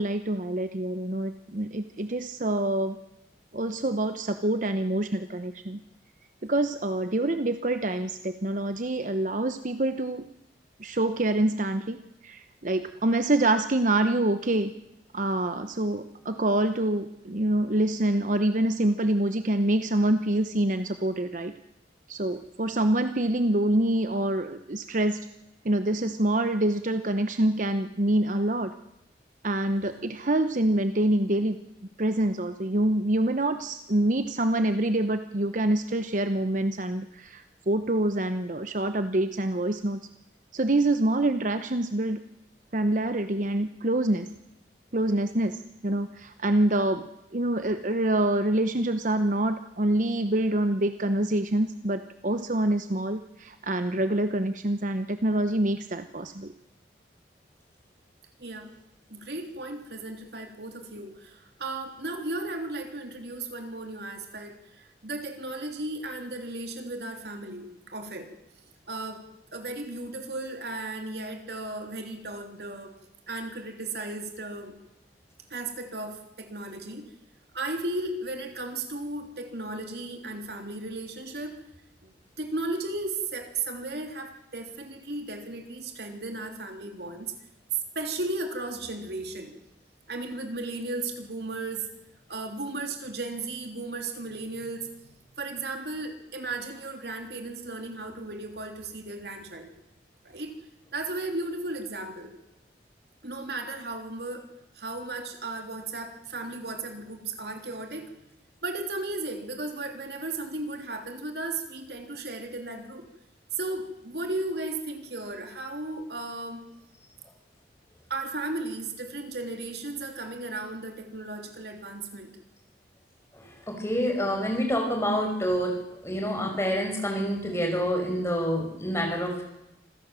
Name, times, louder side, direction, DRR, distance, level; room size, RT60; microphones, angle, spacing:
voice 1, 0.0-3.0 3.5-5.8 6.4-10.2 10.8-12.0 12.2-14.7 15.1-21.5 22.1-25.3 25.6-28.7 29.4-31.6 32.0-40.0 40.5-42.2 42.7-44.3 44.9-47.0 47.3-56.5, right 1 dB, 45° right, 9 dB, 0.9 m, -26 dB
voice 2, 58.4-58.7 59.1-68.3 68.9-73.0 73.3-74.7 75.5-77.1 77.5-81.6 82.0-82.1 82.4-87.3 87.9-89.5 90.1-91.9 92.3-95.1 95.4-99.7 100.2-100.6 100.9-102.3 103.2-104.5 104.7-108.1 108.6-113.1 113.5-116.7 118.1-122.4, right 2 dB, 65° right, 4 dB, 3.4 m, -35 dB
voice 3, 123.3-125.8 126.0-129.4, equal, 15° left, 2 dB, 5.3 m, -27 dB
26.0 x 16.0 x 7.6 m, 0.89 s
head